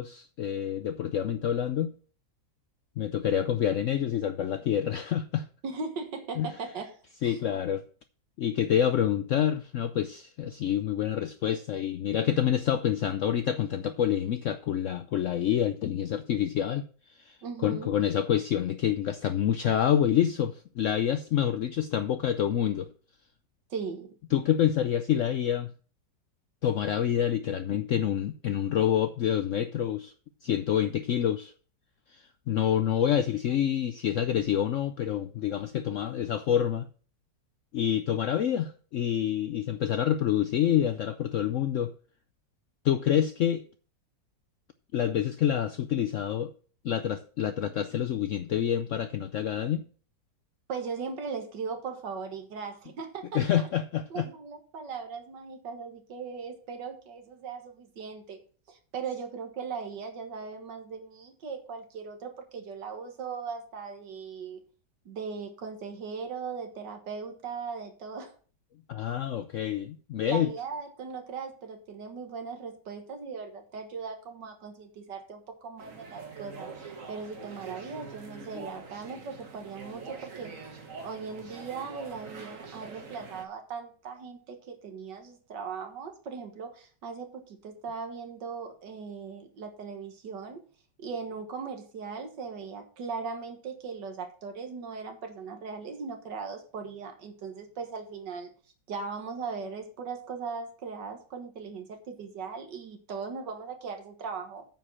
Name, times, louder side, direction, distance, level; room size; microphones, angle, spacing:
voice 1, 0.0-1.9 3.0-5.5 6.4-6.5 7.2-7.8 8.4-16.8 17.2-22.9 24.3-25.7 26.6-30.1 30.4-31.5 32.1-36.9 37.7-41.9 42.8-43.6 44.9-46.5 46.8-49.8 53.3-54.3 68.9-70.5 78.5-78.6, left 10 dB, 75° left, 0.7 m, -27 dB
voice 2, 5.6-7.0 7.2-7.4 17.4-17.9 23.7-24.1 50.7-53.4 54.1-58.4 58.7-64.6 65.1-68.3 70.2-80.5 81.0-90.6 91.0-98.5 98.9-104.7, right 5 dB, 80° right, 2.1 m, -38 dB
sound 1, 75.8-83.4, right 4 dB, 50° right, 1.7 m, -44 dB
8.9 x 4.9 x 7.2 m
omnidirectional pair, 1.9 m